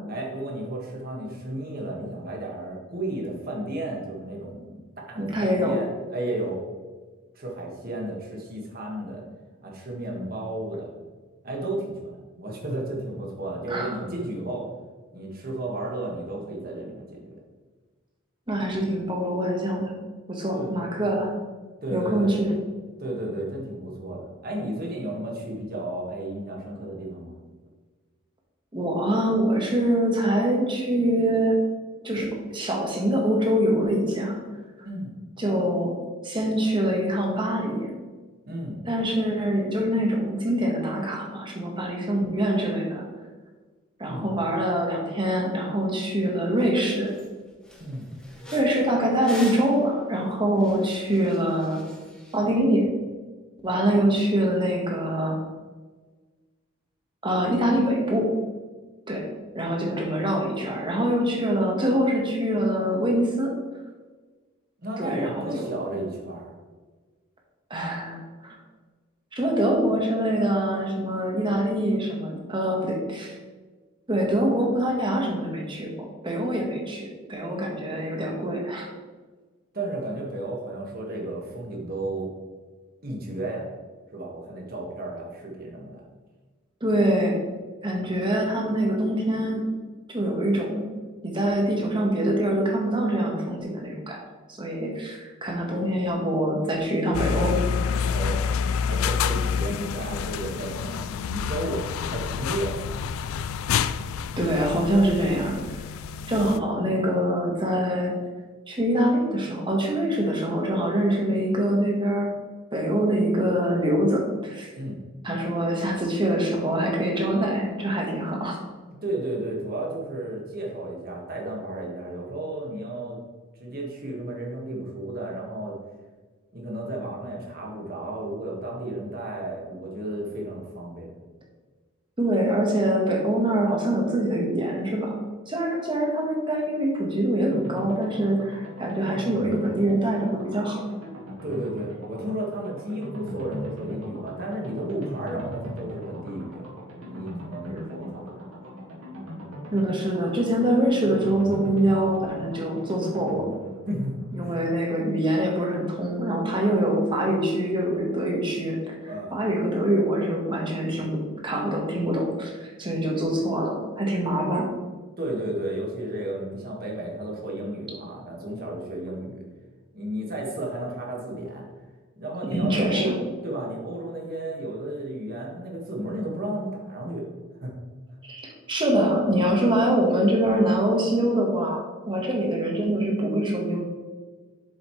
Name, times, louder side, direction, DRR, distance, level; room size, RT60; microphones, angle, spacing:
voice 1, 0.1-6.6 7.3-9.2 9.6-10.9 11.4-14.7 15.1-17.4 20.5-20.7 21.0-21.2 21.8-22.4 23.0-27.4 34.8-35.1 38.5-38.8 44.0-44.4 47.8-48.1 64.8-66.6 79.7-82.3 83.0-83.7 84.1-86.0 98.1-98.4 98.9-102.8 106.3-106.6 114.7-115.0 119.0-123.2 123.6-125.8 126.5-131.1 141.4-146.7 147.0-148.4 153.9-154.1 154.4-154.5 159.1-159.3 165.2-169.4 169.9-171.6 172.2-173.2 173.4-177.2 177.6-177.7, right 1 dB, 45° right, -1 dB, 1.7 m, -33 dB
voice 2, 5.2-5.8 13.7-14.0 18.5-19.9 20.3-21.3 21.9-22.5 28.7-31.6 32.0-34.4 35.4-35.9 36.2-37.9 38.8-43.1 44.0-47.1 48.5-51.8 52.3-52.9 53.6-55.4 57.2-58.3 59.1-59.2 59.5-63.5 65.0-65.6 67.7-68.6 69.3-73.3 74.1-75.9 76.2-78.9 86.8-87.4 87.8-89.7 90.1-90.8 91.2-94.2 94.5-97.6 104.4-105.5 106.3-108.1 108.7-112.3 112.7-114.7 115.2-118.6 132.2-135.1 135.5-140.8 149.7-153.5 154.4-164.7 172.5-173.2 178.2-181.8 182.1-183.8, right 1 dB, 20° right, -1 dB, 1.5 m, -24 dB
sound 1, 46.6-46.7 47.1-47.3 47.6-52.4, equal, 5° left, 1.1 m, -43 dB
sound 2, 97.1-106.6, left 6 dB, 75° left, 0.3 m, -28 dB
sound 3, 137.5-156.1 156.4-156.5 156.8-156.9, equal, 85° right, 2.2 m, -40 dB
7.6 x 7.2 x 3.2 m, 1.3 s
head